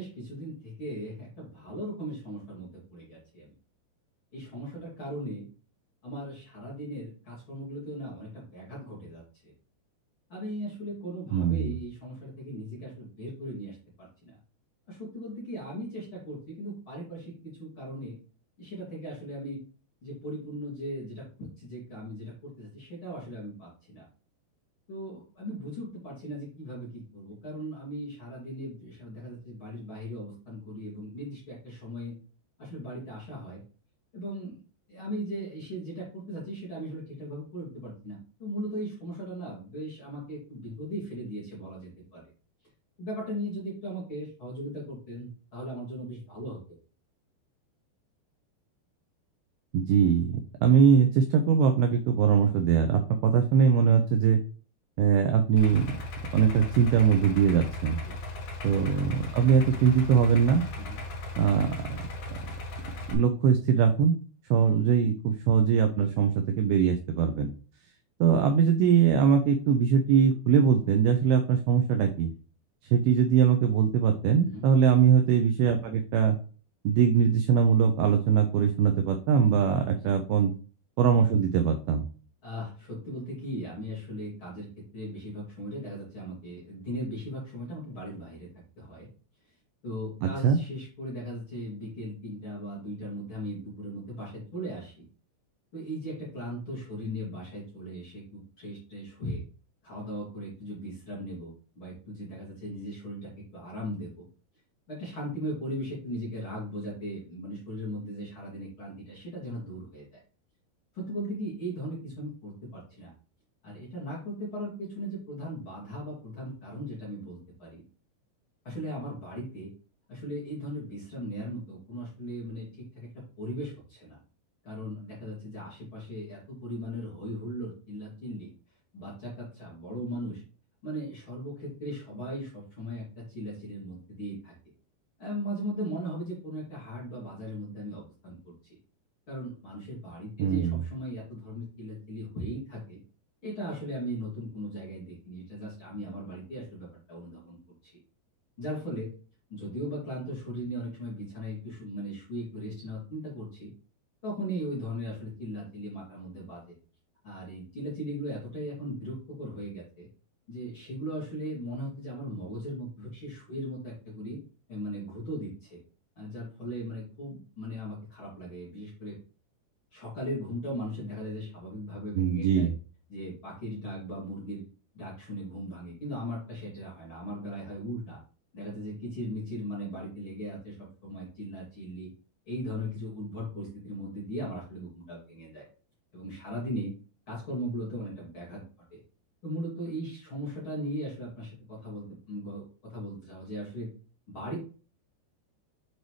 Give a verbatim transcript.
বেশ কিছুদিন থেকে একটা ভালো রকমের সমস্যার মধ্যে পড়ে গেছি আমি। এই সমস্যাটার কারণে আমার সারাদিনের কাজকর্মগুলোতেও না অনেকটা ব্যাঘাত ঘটে যাচ্ছে। আমি আসলে হুম, কোনোভাবেই এই সমস্যাটা থেকে নিজেকে আসলে বের করে নিয়ে আসতে পারছি না। আর সত্যি বলতে কি আমি চেষ্টা করছি কিন্তু পারিপার্শ্বিক কিছু কারণে সেটা থেকে আসলে আমি যে পরিপূর্ণ যে যেটা খুঁজছি যে আমি যেটা করতে চাচ্ছি সেটাও আসলে আমি পাচ্ছি না। তো আমি বুঝে উঠতে পারছি না যে কিভাবে কি করব। কারণ আমি সারাদিনে সা দেখা যাচ্ছে যে বাড়ির বাহিরে অবস্থান করি এবং নির্দিষ্ট একটা সময়ে আসলে বাড়িতে আসা হয়। এবং আমি যে এসে যেটা করতে চাচ্ছি সেটা আমি আসলে ঠিকঠাকভাবে করে উঠতে পারছি না। তো মূলত এই সমস্যাটা না বেশ আমাকে একটু বিপদেই ফেলে দিয়েছে বলা যেতে পারে। ব্যাপারটা নিয়ে যদি একটু আমাকে সহযোগিতা করতেন তাহলে আমার জন্য বেশ ভালো হতো। জি। আমি চেষ্টা করব আপনাকে একটু পরামর্শ দেয়ার। আপনার কথা শুনেই মনে হচ্ছে যে অ্যা আপনি অনেকটা চিন্তার মধ্যে দিয়ে যাচ্ছেন। তো আপনি এত চিন্তিত হবেন না। হুম, আ লক্ষ্য স্থির রাখুন। সহজেই খুব সহজেই আপনার সমস্যা থেকে বেরিয়ে আসতে পারবেন। তো আপনি যদি আমাকে একটু বিষয়টি খুলে বলতেন যে আসলে আপনার সমস্যাটা কি? সেটি যদি আমাকে বলতে পারতেন, হুম। তাহলে আমি হয়তো এই বিষয়ে আপনাকে একটা দিক নির্দেশনামূলক আলোচনা করে শোনাতে পারতাম বা একটা পন পরামর্শ দিতে পারতাম। আহ সত্যি বলতে কি আমি আসলে কাজের ক্ষেত্রে বেশিরভাগ সময়টাই দেখা যাচ্ছে আমাকে দিনের বেশিরভাগ সময়টা আমাকে বাড়ির বাইরে থাকতে হয়। তো কাজ আচ্ছা, শেষ করে দেখা যাচ্ছে বিকেল তিনটা বা দুইটার মধ্যে আমি দুপুরের মধ্যে বাসায় চলে আসি। তো এই যে একটা ক্লান্ত শরীর নিয়ে বাসায় চলে এসে একটু ফ্রেশ-ট্রেশ হয়ে খাওয়া-দাওয়া করে একটু যে বিশ্রাম নেব বা একটু যে দেখা যাচ্ছে নিজের শরীরটাকে একটু আরাম দেব বা একটা শান্তিময় পরিবেশে একটু নিজেকে রাখবো যাতে মানে শরীরের মধ্যে যে সারাদিনের ক্লান্তিটা সেটা যেন দূর হয়ে যায়। সত্যি বলতে কি এই ধরনের কিছু আমি করতে পারছি না। আর এটা না করতে পারার পেছনে যে প্রধান বাধা বা প্রধান কারণ যেটা আমি বলতে পারি আসলে আমার বাড়িতে আসলে এই ধরনের বিশ্রাম নেয়ার মতো কোনো আসলে মানে ঠিকঠাক একটা পরিবেশ হচ্ছে না। কারণ দেখা যাচ্ছে যে আশেপাশে এত পরিমাণের হৈ-হুল্লোড়, চিল্লাচিল্লি, বাচ্চা-কাচ্চা, বড় মানুষ মানে সর্বক্ষেত্রে সবাই সবসময় একটা চিল্লাচিল্লির মধ্যে দিয়েই থাকে। অ্যা মাঝে মধ্যে মনে হবে যে কোনো একটা হাট বা বাজারের মধ্যে আমি অবস্থান করছি। কারণ মানুষের বাড়িতে যে হুম, সবসময় এত ধরনের চিল্লাচিল্লি হয়েই থাকে, এটা আসলে আমি নতুন কোনো জায়গায় দেখিনি। এটা জাস্ট আমি আমার বাড়িতেই আসলে ব্যাপারটা অনুধাবন করছি। যার ফলে যদিও বা ক্লান্ত শরীর নিয়ে অনেক সময় বিছানায় একটু শু মানে শুয়ে একটু রেস্ট নেওয়ার চিন্তা করছি, তখনই ওই ধরনের আসলে চিল্লাচিল্লি মাথার মধ্যে বাজে। আর এই চিল্লাচিল্লিগুলো এতটাই এখন বিরক্তকর হয়ে গেছে যে সেগুলো আসলে মনে হচ্ছে যে আমার মগজের মধ্যে হচ্ছে সুইয়ের মতো একটা করে এ মানে গুঁতো দিচ্ছে। আ যার ফলে মানে খুব মানে আমাকে খারাপ লাগে। বিশেষ করে সকালের ঘুমটাও মানুষের দেখা যায় যে স্বাভাবিকভাবে ভেঙে জি, যায়। যে পাখির ডাক বা মুরগির ডাক শুনে ঘুম ভাঙে। কিন্তু আমারটা সেটা হয় না। আমার বেলায় হয় উল্টা। দেখা যায় যে কিচির-মিচির মানে বাড়িতে লেগে আছে সবসময় চিল্লাচিল্লি। এই ধরনের কিছু উদ্ভট পরিস্থিতির মধ্যে দিয়ে আমার আসলে ঘুমটা ভেঙে যায়। এবং সারাদিনে কাজকর্মগুলোতেও অনেকটা ব্যাঘাত ঘটে। তো মূলত এই সমস্যাটা নিয়েই আসলে আপনার সাথে কথা বলতে উম গ কথা বলতে চাওয়া যে আসলে বাড়ি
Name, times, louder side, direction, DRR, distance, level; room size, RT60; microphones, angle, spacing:
voice 1, 0.0-3.5 4.3-5.5 6.0-9.5 10.3-14.3 14.9-18.2 18.6-19.6 20.0-24.0 24.9-32.1 32.6-33.6 34.1-34.6 34.9-42.2 43.0-46.6 57.9-58.2 60.8-61.0 64.6-64.8 74.4-74.7 80.0-80.1 82.4-84.7 84.9-88.5 88.8-89.1 89.8-95.0 95.7-99.4 99.8-104.2 104.9-110.2 110.9-113.1 113.6-117.8 118.6-119.7 120.1-124.2 124.6-128.5 128.9-130.4 130.8-134.5 135.2-138.5 139.3-143.0 143.4-147.6 147.8-147.9 148.6-149.1 149.5-153.7 154.2-156.6 157.2-160.1 160.5-164.4 164.7-165.8 166.2-169.2 169.9-172.7 173.1-174.6 174.9-178.2 178.5-180.8 181.0-182.1 182.5-185.6 186.1-186.9 187.3-188.6 188.9-189.0 189.4-193.9 194.3-194.6, equal, 35° left, -6 dB, 2.3 m, -38 dB
voice 2, 11.3-11.8 49.7-54.4 55.0-55.9 56.3-58.0 58.6-60.6 61.4-61.7 62.3-62.4 63.1-64.1 64.5-67.5 68.2-72.3 72.9-76.4 76.9-80.5 81.0-82.1 90.2-90.6 140.4-140.8 172.2-172.7, right 7 dB, 85° right, 6 dB, 2.2 m, -22 dB
Idling, 55.6-63.1, left 2 dB, 70° left, 1.8 m, -37 dB
7.8 x 4.1 x 3.1 m, 0.38 s
omnidirectional pair, 5.0 m